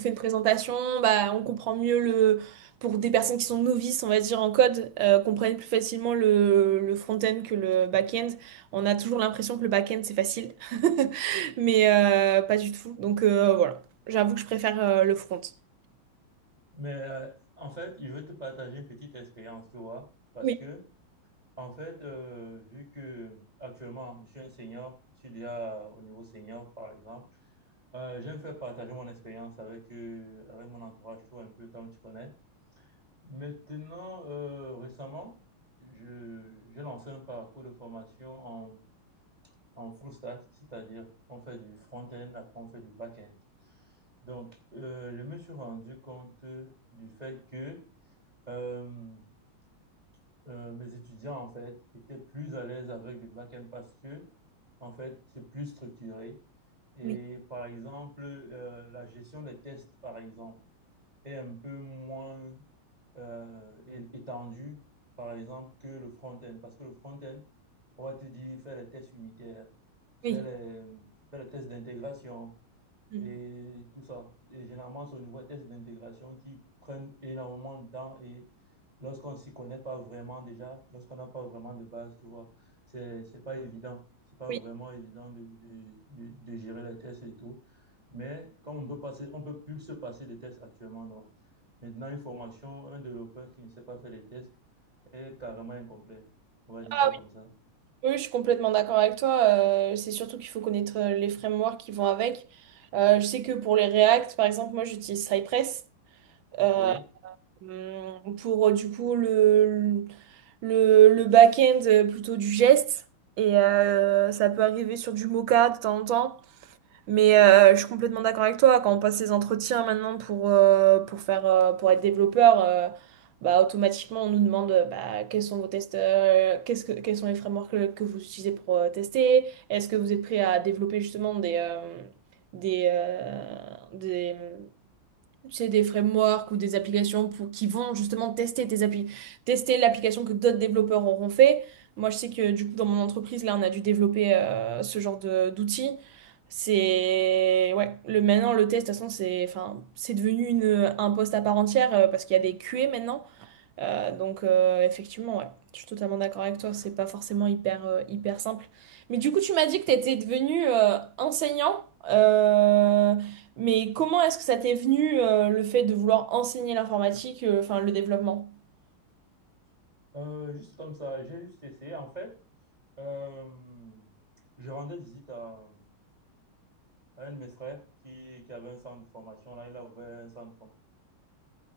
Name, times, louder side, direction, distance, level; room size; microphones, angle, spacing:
voice 1, 0.0-2.5 2.8-13.8 14.1-15.5 20.4-20.6 57.0-57.2 70.2-70.4 73.1-73.3 84.5-84.6 96.9-97.2 98.0-102.4 102.9-105.8 106.6-107.0 107.6-110.1 110.6-113.0 113.4-116.4 117.1-123.0 123.4-132.1 132.5-134.7 135.5-141.7 142.0-146.0 146.6-153.2 153.8-158.7 159.1-168.5, right 11 dB, 70° right, 1.5 m, -24 dB
voice 2, 16.7-20.1 20.3-20.8 21.6-25.0 25.2-27.2 27.9-32.3 32.8-32.9 33.2-35.3 35.8-38.8 39.8-43.4 44.2-47.8 48.5-49.3 50.4-54.3 54.8-56.4 56.9-60.6 61.2-62.6 63.1-64.8 65.2-67.4 68.0-69.7 70.3-72.5 73.2-78.5 79.0-82.5 82.9-84.0 84.4-87.8 88.1-91.3 91.8-94.5 95.1-96.2 96.7-97.5 106.8-107.0 170.1-172.4 173.0-174.1 174.6-175.9 177.2-180.7, right 1 dB, 20° right, 4.1 m, -42 dB
15.0 x 14.5 x 2.6 m
omnidirectional pair, 2.4 m